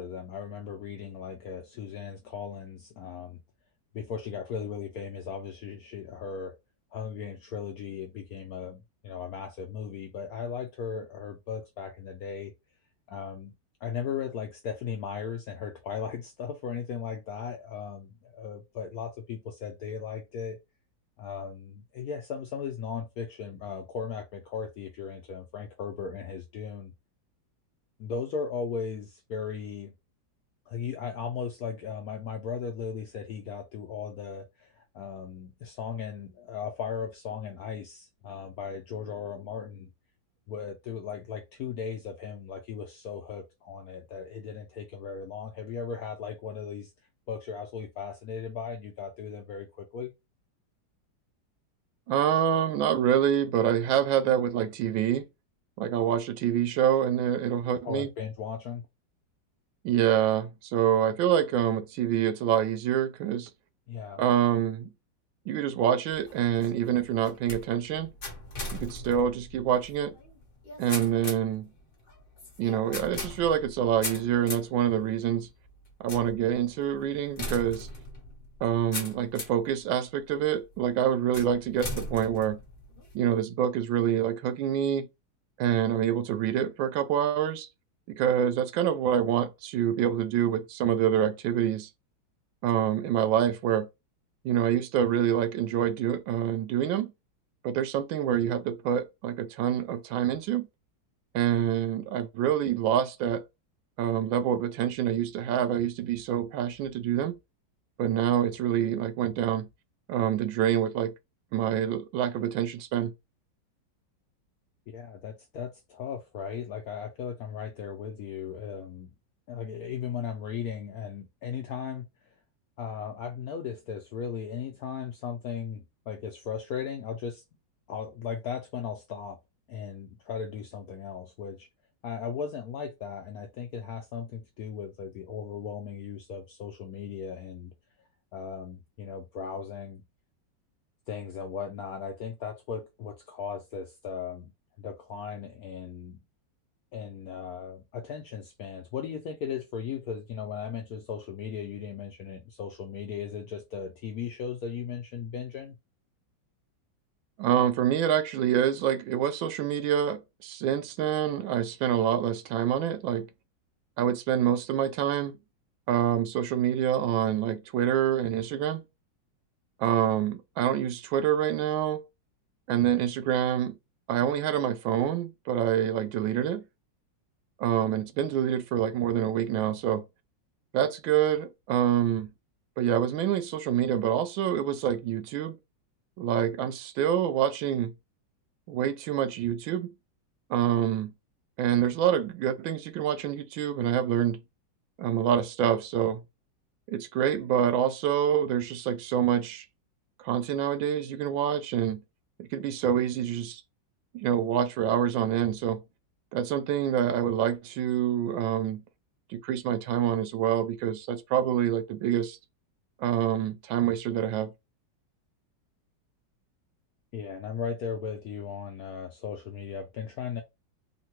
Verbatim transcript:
them. I remember reading like uh, Suzanne Collins um, before she got really really famous. Obviously, she her Hunger Games trilogy it became a you know a massive movie. But I liked her her books back in the day. Um, I never read like Stephanie Myers and her Twilight stuff or anything like that. Um, uh, but lots of people said they liked it. Um, and yeah, some some of these nonfiction, uh, Cormac McCarthy, if you're into him, Frank Herbert and his Dune, those are always very like you, I almost like uh, my my brother literally said he got through all the um, Song and uh, Fire of Song and Ice uh, by George R. R. Martin with through like like two days of him like he was so hooked on it that it didn't take him very long. Have you ever had like one of these books you're absolutely fascinated by and you got through them very quickly? Um, not really, but I have had that with like T V. Like I'll watch a T V show and it, it'll hook Or like me. binge watching? Yeah, so I feel like um with T V it's a lot easier because Yeah. um you can just watch it and even if you're not paying attention, you can still just keep watching it. And then, you know, I just feel like it's a lot easier and that's one of the reasons I want to get into reading because um like the focus aspect of it, like I would really like to get to the point where, you know, this book is really like hooking me and I'm able to read it for a couple hours because that's kind of what I want to be able to do with some of the other activities um, in my life where, you know, I used to really like enjoy do, uh, doing them, but there's something where you have to put like a ton of time into, and I've really lost that um, level of attention I used to have. I used to be so passionate to do them, but now it's really like went down um, the drain with like my l- lack of attention span. Yeah, that's that's tough, right? Like I, I feel like I'm right there with you. Um, like even when I'm reading, and anytime uh, I've noticed this really, anytime something like is frustrating, I'll just I'll like that's when I'll stop and try to do something else, which I, I wasn't like that, and I think it has something to do with like the overwhelming use of social media and um, you know, browsing things and whatnot. I think that's what what's caused this um, decline in in uh, attention spans. What do you think it is for you? Because you know, when I mentioned social media, you didn't mention it. In social media, is it just the T V shows that you mentioned binging? Um, for me, it actually is like it was social media. Since then, I spent a lot less time on it. Like I would spend most of my time um, social media on like Twitter and Instagram. Um, I don't use Twitter right now, and then Instagram. I only had it on my phone, but I like deleted it. Um, and it's been deleted for like more than a week now, so that's good. Um, but yeah, it was mainly social media, but also it was like YouTube. Like I'm still watching way too much YouTube. Um, and there's a lot of good things you can watch on YouTube, and I have learned um, a lot of stuff. So it's great, but also there's just like so much content nowadays you can watch, and it could be so easy to just, you know, watch for hours on end. So that's something that I would like to um, decrease my time on as well, because that's probably like the biggest um, time waster that I have. Yeah, and I'm right there with you on uh, social media. I've been trying to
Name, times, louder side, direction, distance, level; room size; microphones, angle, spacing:
voice 1, 0.0-3.4 3.9-6.5 6.9-12.5 13.1-13.5 13.8-20.6 21.2-26.9 28.0-29.9 30.7-39.9 40.5-46.9 47.3-50.1 57.8-58.8 63.9-64.2 114.9-119.1 119.5-122.1 122.8-127.4 127.9-129.4 129.7-131.7 132.0-137.7 138.3-140.0 141.1-144.5 144.8-146.2 146.9-155.8 217.1-220.4, left 7 dB, 75° left, 0.8 m, -37 dB
voice 2, 52.1-55.3 55.8-58.1 59.8-63.5 64.2-64.9 65.5-68.1 68.7-70.1 70.8-71.7 72.6-75.5 76.0-77.9 78.6-82.6 83.1-85.1 85.6-87.7 88.1-91.9 92.6-93.9 94.4-97.1 97.6-100.7 101.3-103.4 104.0-107.4 108.0-109.7 110.1-111.1 111.5-113.1 157.4-163.3 164.0-165.3 165.9-168.8 169.8-172.0 172.7-173.8 174.1-176.6 177.6-180.0 180.7-182.3 182.8-185.6 186.2-187.9 188.7-189.9 190.5-191.1 191.6-194.4 195.0-196.2 196.9-199.6 200.2-202.0 202.4-203.6 204.1-205.8 206.3-208.8 209.3-212.4 213.0-214.5, right 10 dB, 90° right, 1.4 m, -26 dB
sound 1, 66.1-79.7 80.3-80.7 81.3-83.2, left 2 dB, 35° left, 1.0 m, -40 dB
3.7 x 2.2 x 2.8 m
omnidirectional pair, 2.1 m